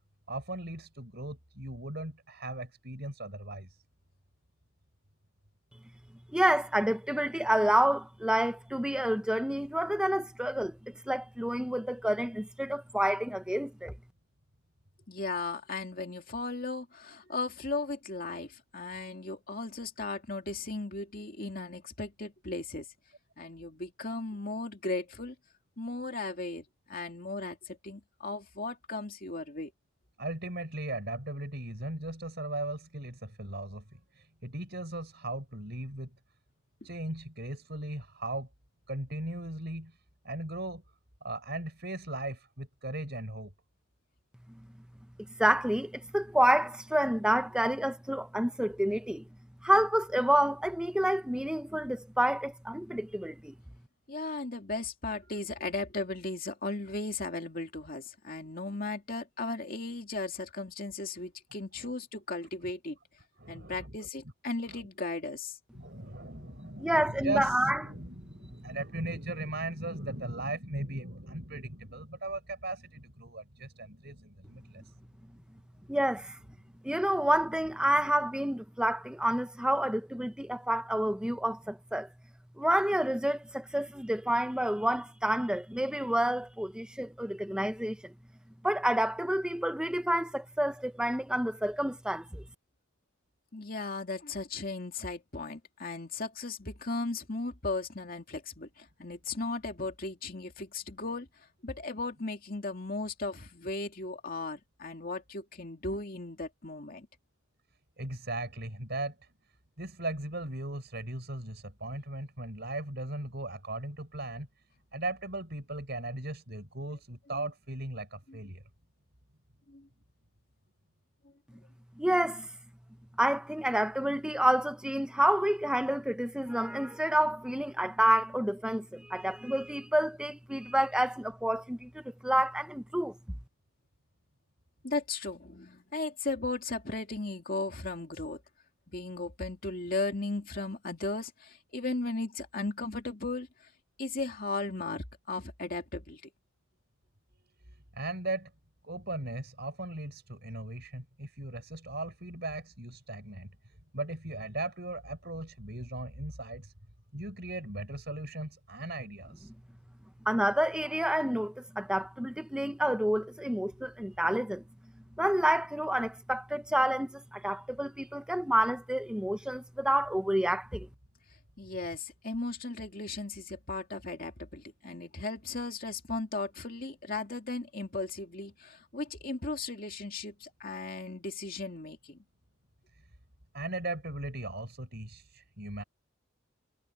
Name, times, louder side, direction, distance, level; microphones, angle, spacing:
voice 1, 0.3-3.8 30.2-36.1 36.8-38.5 38.9-40.0 40.2-40.8 41.2-43.5 61.8-61.9 63.4-64.1 65.7-74.9 108.0-109.1 109.8-114.5 114.9-118.6 147.7-148.5 148.8-153.5 153.9-156.7 157.1-159.5 182.9-183.0 183.5-185.8, right 2 dB, 55° right, 6.5 m, -38 dB
voice 2, 6.3-10.8 11.1-13.9 45.4-49.2 49.6-53.5 66.8-67.8 75.9-76.4 76.8-82.1 82.6-88.1 88.6-92.4 122.0-122.5 123.2-133.1 160.3-164.6 165.2-170.9, right 1 dB, 5° right, 0.7 m, -28 dB
voice 3, 15.1-22.9 23.4-25.3 25.8-29.7 54.1-63.0 63.5-65.6 93.5-107.1 118.3-118.4 119.7-119.9 134.8-138.4 138.9-143.7 144.0-146.2 171.6-182.2, left 3 dB, 45° left, 2.5 m, -36 dB
head